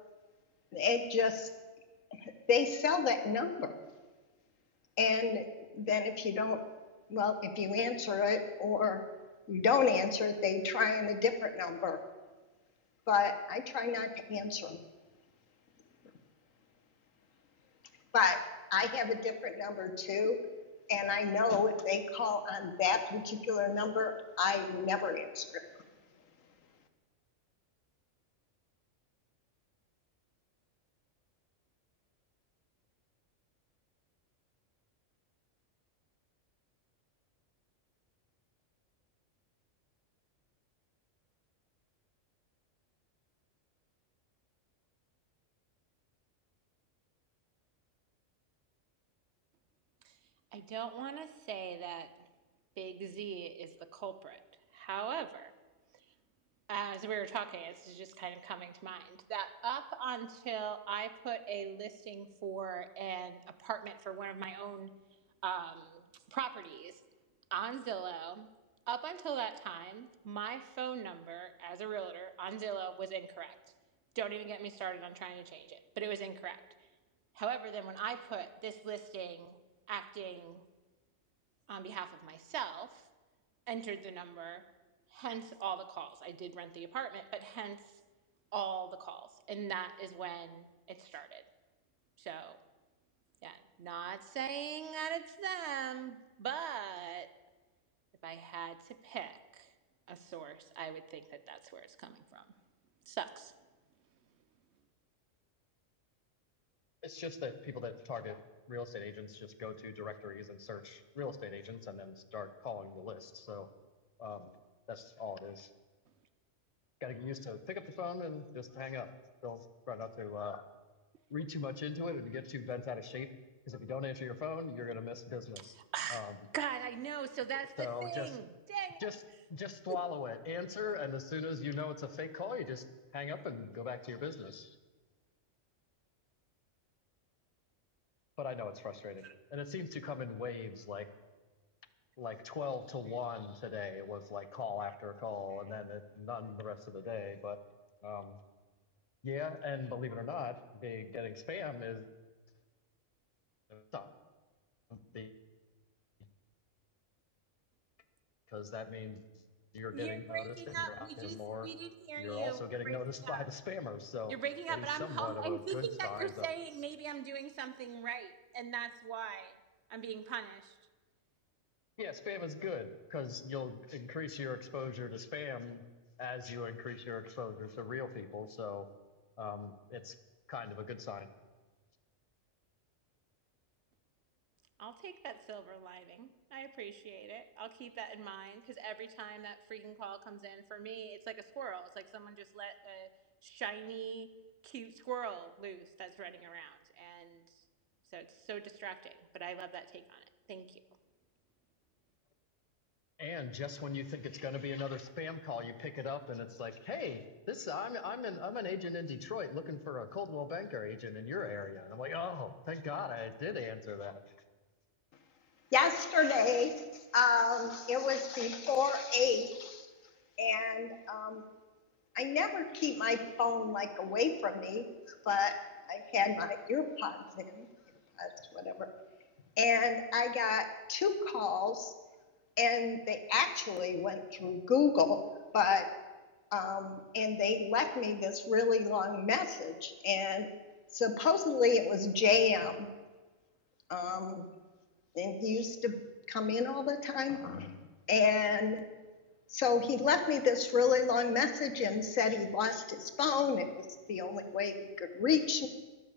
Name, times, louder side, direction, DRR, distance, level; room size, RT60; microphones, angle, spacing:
voice 1, 0.7-1.5 2.2-3.7 5.0-5.4 5.7-6.6 7.1-9.0 9.5-12.0 13.1-14.8 18.1-18.4 18.7-20.4 20.9-25.6 215.7-216.8 217.1-219.9 220.4-221.4 222.1-224.8 225.3-225.5 225.9-227.7 228.2-228.9 229.6-231.9 232.6-235.2 235.5-235.9 236.5-240.5 240.9-242.9 243.9-244.4 245.1-245.9 246.3-247.8 248.1-248.8 249.5-255.7, left 5 dB, 80° left, 9 dB, 1.5 m, -30 dB
voice 2, 50.5-52.3 52.8-54.4 54.7-55.5 56.7-64.9 65.4-67.0 67.5-68.5 68.9-73.6 74.2-76.7 77.3-79.6 79.9-80.6 81.7-83.0 83.7-84.7 85.1-87.8 88.5-91.4 92.2-92.6 93.4-97.3 98.2-99.7 100.1-102.5 103.1-103.5 125.9-126.2 126.5-129.0 139.2-139.3 159.9-163.4 164.3-169.6 169.9-170.7 184.8-193.1 193.4-194.3 194.6-197.4 198.1-200.8, right 8 dB, 60° right, 14 dB, 1.0 m, -41 dB
voice 3, 107.0-108.4 108.7-113.7 114.2-114.6 114.9-115.7 117.0-119.1 119.4-120.6 121.3-123.3 123.7-125.8 126.1-126.4 127.8-128.4 129.0-129.2 129.5-132.8 133.1-134.7 138.4-139.3 139.5-141.1 142.2-147.6 148.0-148.4 149.2-152.1 153.7-154.1 154.9-155.3 158.5-159.4 159.7-161.7 162.2-164.3 164.7-166.5 172.0-175.8 176.2-178.9 179.4-180.1 180.5-181.3 203.2-214.2, left 6 dB, 35° left, 11 dB, 0.8 m, -41 dB
12.5 x 11.5 x 6.8 m, 1.3 s
omnidirectional pair, 1.3 m